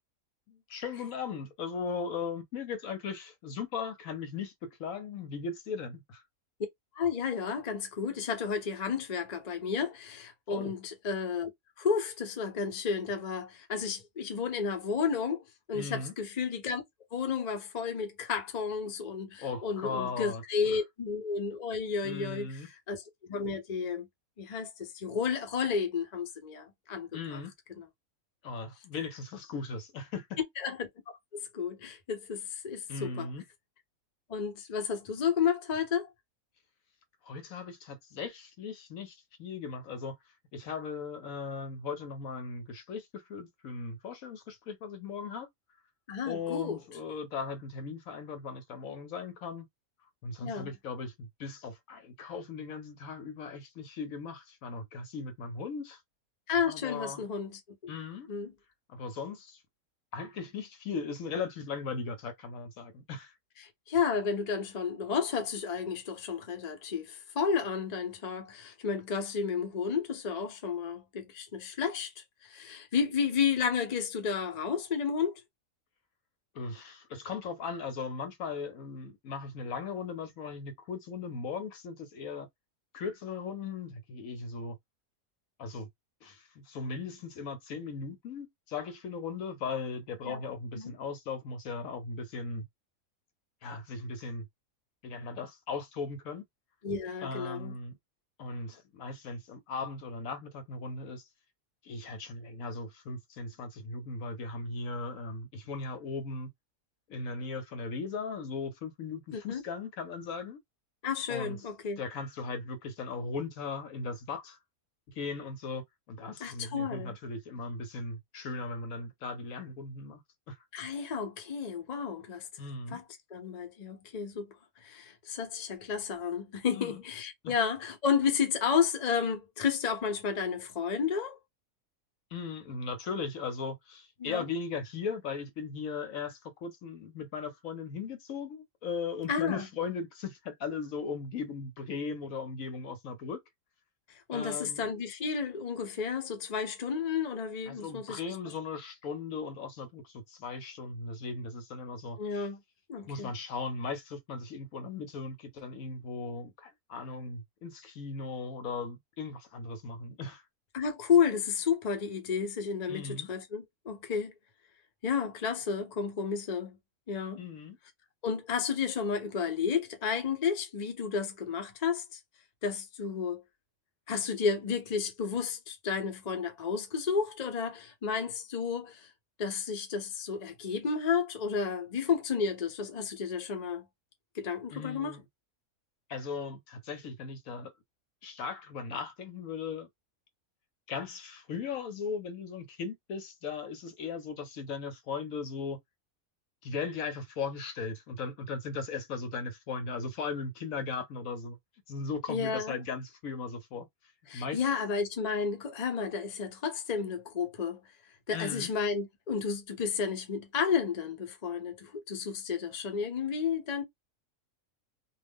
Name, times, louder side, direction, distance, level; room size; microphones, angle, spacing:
voice 1, 0.5-4.5 4.8-6.2 10.5-10.7 15.7-16.1 19.4-20.8 22.0-22.7 27.1-27.5 28.4-30.4 32.9-33.4 37.2-40.2 40.5-45.5 46.3-49.7 50.2-56.0 56.6-57.2 57.9-58.3 58.9-59.6 60.1-63.3 76.5-82.5 82.9-84.8 85.6-85.9 86.2-92.6 93.6-94.5 95.0-96.4 97.2-98.0 98.4-101.3 101.8-106.5 107.1-110.6 111.3-111.7 112.0-114.6 115.1-120.2 120.5-120.6 122.6-123.0 126.7-127.0 127.4-127.6 132.3-143.4 144.3-144.9 147.7-152.4 153.1-160.4 162.9-163.3 167.4-167.8 184.7-185.2 186.1-187.7 188.2-189.9 190.9-195.8 196.6-201.6 201.9-203.9 204.3-204.6 208.3-208.7, left 4 dB, 70° left, 1.0 m, -38 dB
voice 2, 7.0-11.5 11.8-16.8 17.1-24.1 24.4-27.4 27.8-27.9 30.6-31.2 31.5-33.3 34.3-36.1 46.1-46.8 50.4-50.7 56.5-57.9 58.3-58.5 63.9-75.4 90.3-90.4 90.7-90.9 96.8-97.8 109.3-109.6 111.0-112.0 116.4-117.1 120.7-122.5 122.9-123.0 123.3-124.5 124.8-131.4 134.2-134.5 139.3-139.7 144.3-148.2 152.2-152.6 152.9-153.3 160.7-164.3 165.0-166.8 167.1-167.4 168.2-172.2 172.6-173.4 174.1-179.1 179.4-183.9 184.4-185.2 202.3-202.8 204.3-207.8 208.3-213.8, left 6 dB, 40° left, 0.7 m, -32 dB
2.5 x 2.1 x 3.4 m
omnidirectional pair, 1.5 m